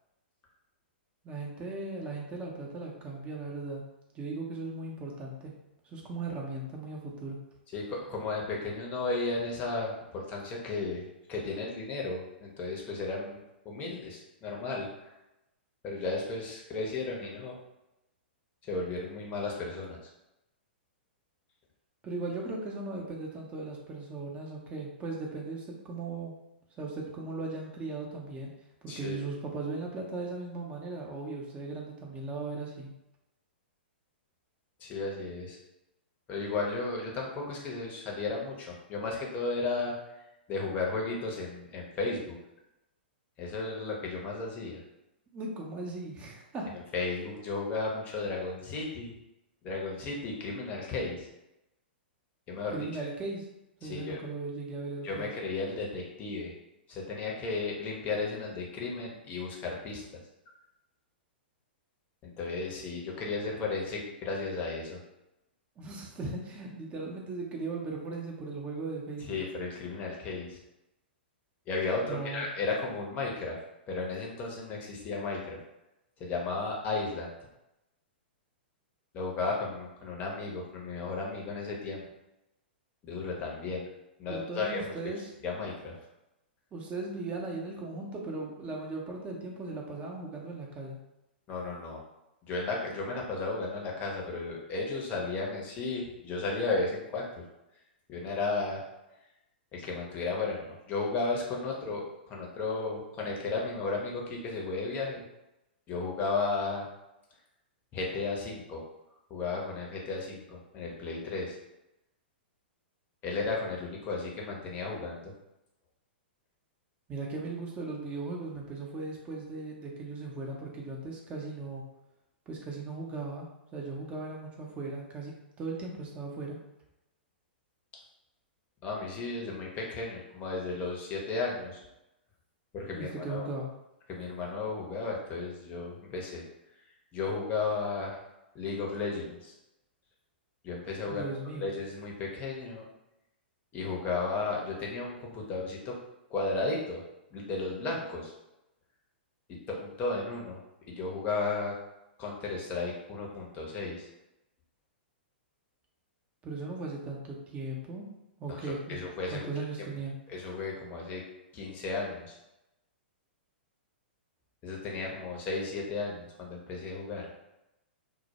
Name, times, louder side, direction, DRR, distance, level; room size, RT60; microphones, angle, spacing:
voice 1, 1.2-3.8 4.1-5.5 5.9-7.4 22.0-26.3 26.8-28.5 28.8-32.9 45.3-46.8 52.7-53.5 53.8-55.3 65.8-69.3 72.0-72.4 84.3-85.3 86.7-91.0 117.1-121.8 122.5-123.5 123.7-126.6 132.9-133.7 141.1-141.7 156.4-158.1 158.4-159.0 159.3-160.1, right 3 dB, 20° right, -1 dB, 0.6 m, -38 dB
voice 2, 7.7-13.4 13.6-14.9 15.8-17.6 18.7-20.0 28.9-29.3 34.8-35.6 36.3-39.9 40.5-42.4 43.4-44.8 46.9-49.1 49.6-51.3 52.5-53.1 53.8-54.2 55.0-56.5 56.9-60.0 62.2-65.0 69.2-70.6 71.7-73.6 73.9-75.6 76.2-77.3 79.1-82.0 83.0-83.9 84.2-85.1 85.4-85.9 91.5-92.0 92.4-97.5 98.1-98.8 99.7-105.2 105.9-106.9 107.9-108.8 109.3-111.6 113.2-115.3 128.8-131.8 132.7-133.5 134.1-136.4 137.1-138.2 138.5-139.5 140.6-141.3 141.6-142.9 143.7-146.0 146.3-147.0 147.3-148.3 149.5-150.6 150.9-151.8 152.2-154.1 158.5-159.4 159.8-159.9 160.3-161.2 161.5-162.4 164.6-167.3, left 3 dB, 25° left, -2 dB, 0.6 m, -34 dB
2.1 x 2.1 x 2.8 m, 0.93 s
figure-of-eight pair, 110°, 6 cm